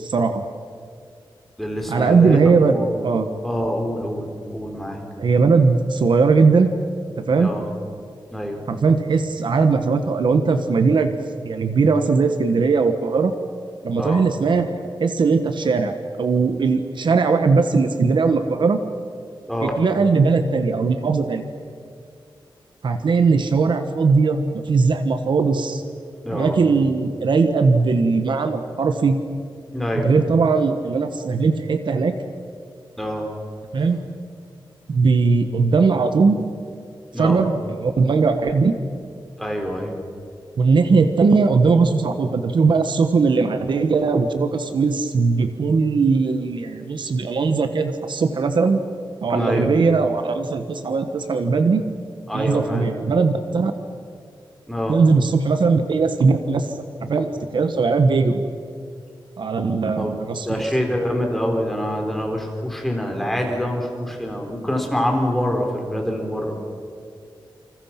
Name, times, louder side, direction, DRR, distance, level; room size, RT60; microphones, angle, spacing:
voice 1, 0.0-0.4 1.9-2.8 3.0-3.3 5.2-6.7 7.3-7.5 8.7-11.1 11.4-13.3 13.8-14.7 15.0-18.8 19.6-21.4 22.8-24.4 24.7-25.8 26.3-29.2 30.0-32.1 33.7-34.0 34.9-36.4 37.2-38.8 40.6-48.8 49.2-51.8 52.3-53.7 54.9-56.7 57.0-57.3 57.5-58.4 59.4-60.5, right 4 dB, 60° right, 8 dB, 1.4 m, -19 dB
voice 2, 1.6-5.0 7.4-7.6 8.3-8.6 14.0-14.3 19.5-19.8 26.2-26.6 29.7-30.1 33.0-33.3 33.8-33.9 37.1-37.4 39.4-40.0 49.3-49.7 52.3-52.9 54.7-55.0 60.0-60.1 60.4-66.6, equal, 5° left, 1 dB, 3.9 m, -25 dB
28.5 x 26.5 x 5.9 m, 2.2 s
wide cardioid pair, 170°, 9 cm